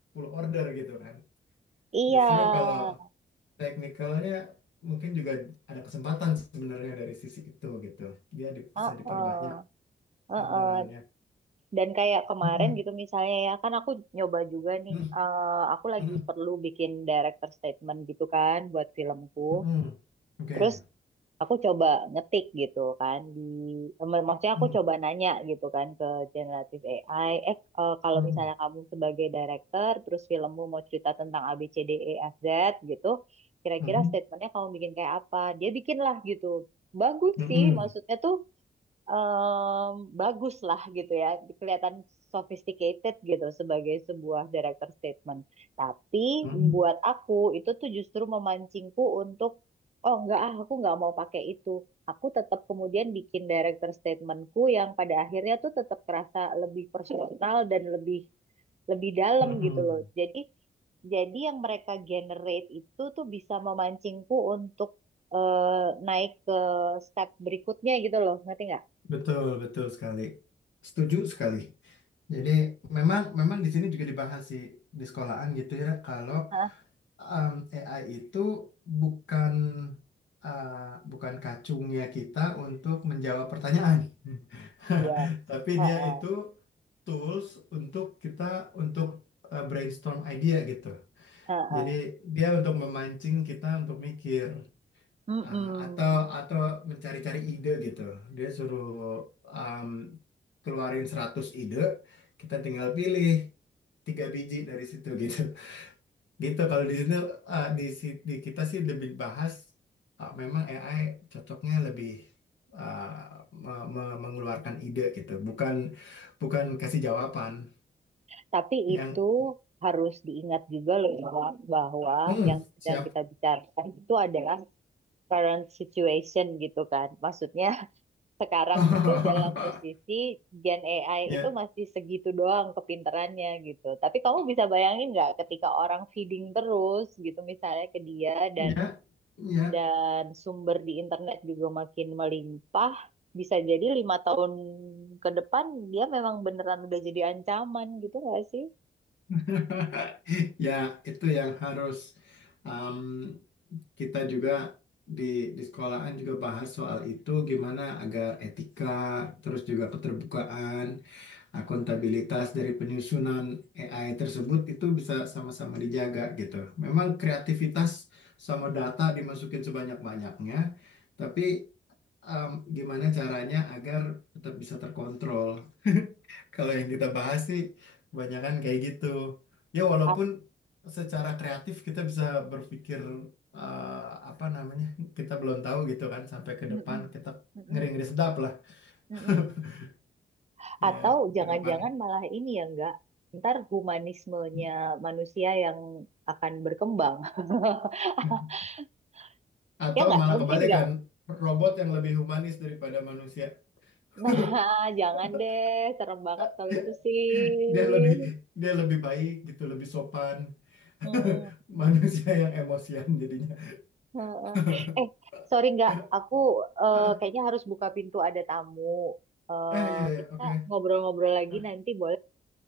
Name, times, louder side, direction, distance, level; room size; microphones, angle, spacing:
voice 1, 0.1-1.2 2.1-2.9 3.6-4.5 4.8-9.6 10.4-11.0 12.4-12.8 14.9-15.1 16.0-16.2 19.5-19.9 20.4-20.7 24.5-24.7 28.1-28.4 33.8-34.1 37.4-37.9 46.4-46.8 59.4-59.8 69.1-70.4 71.0-72.0 72.3-76.6 77.2-79.9 80.4-86.5 87.1-94.6 95.4-100.2 100.6-103.5 104.1-105.9 106.4-109.6 110.2-112.3 112.7-117.7 118.9-119.2 122.3-123.1 128.7-129.8 131.3-131.5 138.6-138.9 139.4-139.8 149.3-153.4 153.7-154.7 155.1-171.7 172.2-179.3 179.7-180.4 180.8-187.4 187.7-189.9 190.8-191.1 191.4-191.8 194.5-194.7 198.2-198.3 199.8-201.0 201.3-203.5 204.2-204.6 205.1-205.4 206.4-207.0 207.3-213.8 214.5-215.0 215.3-215.4 215.9-216.0 216.9-217.1 219.7-220.7, left 6 dB, 85° left, 1.6 m, -30 dB
voice 2, 1.9-2.9 8.8-9.6 10.3-10.9 11.7-19.6 20.5-20.8 21.4-33.2 33.6-36.7 36.9-38.4 39.1-42.0 42.3-44.7 45.0-45.4 45.8-49.5 50.0-51.8 52.1-58.2 58.9-60.4 61.0-64.9 65.3-68.8 76.5-76.7 85.0-85.3 85.8-86.2 91.5-91.9 95.3-96.2 118.3-124.7 125.3-125.7 126.0-127.9 128.4-138.8 139.7-143.1 143.3-148.7 180.1-180.2 186.7-187.1 187.6-187.9 189.1-189.4 190.6-193.0 193.3-198.9 199.2-199.3 200.0-200.9 204.2-208.3 211.0-211.5 211.8-211.9 214.1-215.1 215.5-219.2 219.5-220.1 220.4-222.2, right 5 dB, 35° right, 0.5 m, -29 dB
11.0 x 5.1 x 3.3 m
supercardioid pair, 45°, 19 cm